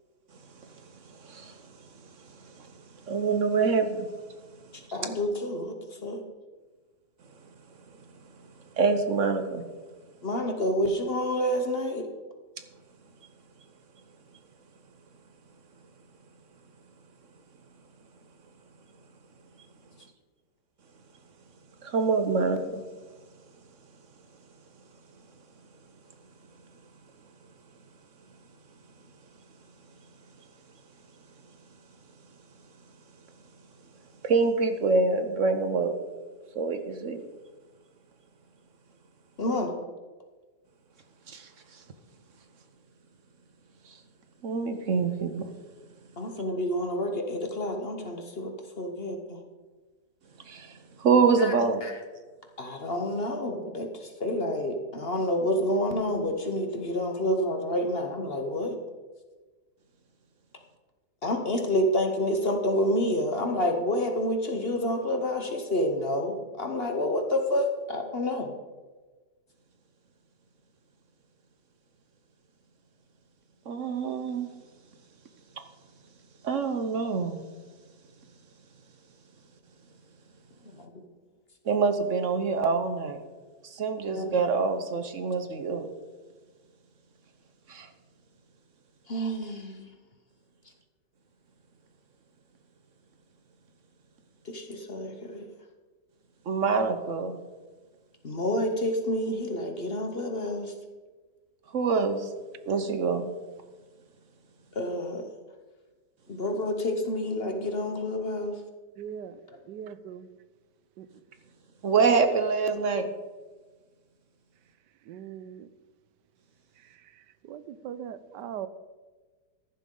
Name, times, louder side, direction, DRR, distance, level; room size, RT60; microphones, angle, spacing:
voice 1, 3.1-4.1 8.8-9.6 21.8-22.8 34.2-35.9 36.5-37.2 41.3-41.4 44.4-45.4 50.5-51.8 73.7-74.5 76.4-77.4 81.7-83.2 83.7-85.9 87.7-87.9 96.5-97.4 101.7-102.3 102.7-103.3 111.8-113.1, right 4 dB, 55° right, 8 dB, 1.1 m, -25 dB
voice 2, 4.9-6.2 10.2-12.1 39.4-39.7 46.2-49.4 51.4-51.5 51.8-52.0 52.6-58.8 61.2-68.5 80.7-80.9 84.0-84.4 89.1-90.0 94.4-95.5 98.2-100.7 104.7-105.3 106.3-108.6 109.5-109.6, left 1 dB, 40° left, 4 dB, 1.1 m, -29 dB
voice 3, 109.0-109.4 109.7-110.3 111.0-111.1 115.1-115.7 117.5-118.7, right 9 dB, 90° right, 14 dB, 1.3 m, -39 dB
14.5 x 11.0 x 3.8 m, 1.3 s
omnidirectional pair, 1.8 m